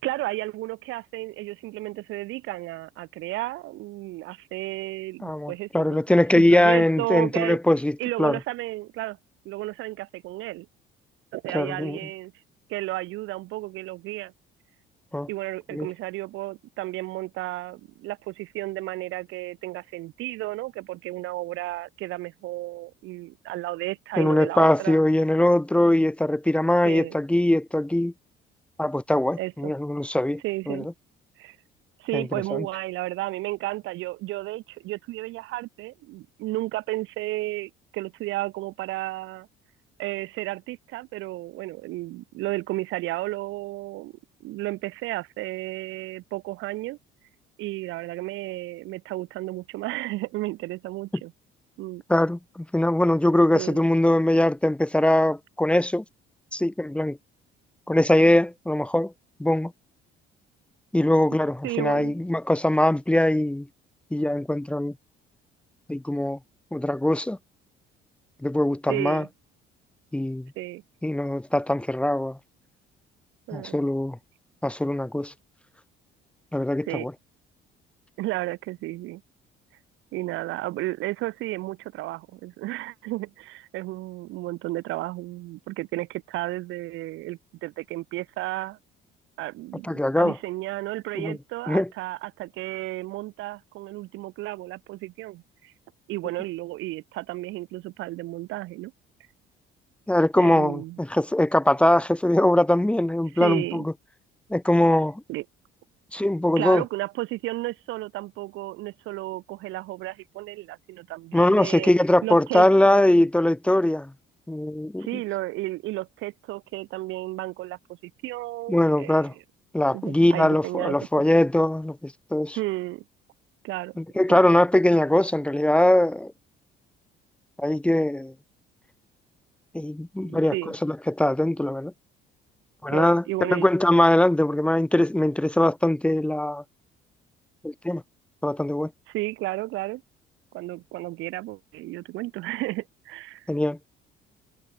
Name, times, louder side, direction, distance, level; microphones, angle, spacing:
voice 1, 0.0-6.0 6.4-7.6 8.0-9.2 9.4-10.7 11.3-12.3 12.7-14.3 15.3-25.0 26.8-27.1 29.4-29.7 30.4-30.9 31.4-31.6 32.0-39.5 40.0-44.1 44.4-47.0 47.6-51.3 51.8-52.0 53.5-53.8 61.6-62.1 68.9-69.3 70.6-70.8 73.5-73.8 76.8-77.1 78.2-79.2 80.1-88.8 89.4-89.9 90.2-95.7 96.1-98.9 100.4-101.0 103.3-103.9 105.3-105.4 106.6-111.9 112.2-113.1 115.0-119.3 119.9-121.0 122.6-123.0 123.6-124.0 124.3-124.4 130.3-130.7 132.9-133.7 139.1-140.0 140.5-143.5, right 18 dB, 85° right, 5.6 m, -33 dB
voice 2, 5.2-8.4 11.5-12.0 15.1-15.3 15.7-15.9 24.2-28.1 28.8-30.4 30.7-30.8 32.1-32.6 52.1-56.0 56.5-57.2 57.9-59.1 59.4-59.7 60.9-63.7 64.1-64.9 65.9-66.4 66.7-67.4 68.4-69.2 70.1-70.5 71.0-72.4 73.5-74.2 74.6-75.3 76.5-77.1 89.9-90.4 91.2-91.4 91.7-91.9 100.1-103.8 104.5-105.2 106.1-106.8 111.3-114.1 114.5-115.1 118.7-119.3 119.7-122.6 124.0-126.3 127.6-128.3 129.7-131.9 132.8-136.6 137.6-138.0 138.4-138.9 143.5-143.8, left 1 dB, 5° left, 1.6 m, -21 dB
cardioid pair, 125°, 20 cm